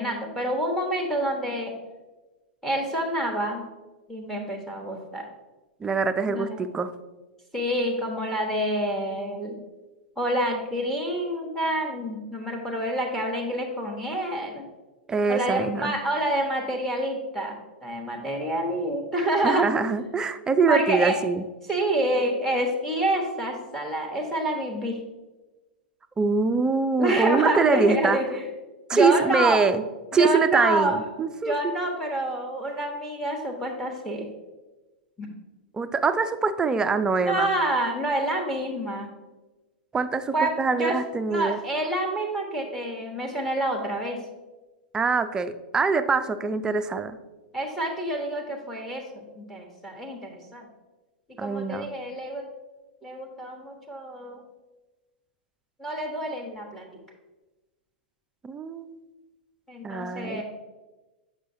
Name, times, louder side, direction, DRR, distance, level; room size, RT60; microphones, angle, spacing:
voice 1, 0.0-1.7 2.6-3.7 4.1-5.3 6.3-6.6 7.5-9.6 10.2-14.6 15.3-19.7 20.7-21.1 21.7-25.0 27.0-28.4 28.9-29.6 30.1-31.0 31.5-34.3 35.2-35.3 37.2-39.1 40.3-41.0 41.3-44.2 47.5-50.7 51.4-52.5 53.0-54.4 55.8-56.8 59.7-60.4, right 1 dB, 5° left, 1 dB, 1.0 m, -27 dB
voice 2, 5.8-6.9 15.1-15.9 19.4-21.4 26.2-28.2 28.9-29.8 30.1-31.5 35.7-37.5 39.9-41.6 44.9-47.2 51.4-51.9 58.4-59.0 59.8-60.4, right 4 dB, 15° right, 10 dB, 0.4 m, -24 dB
7.4 x 5.5 x 2.6 m, 1.1 s
figure-of-eight pair, 100°, 6 cm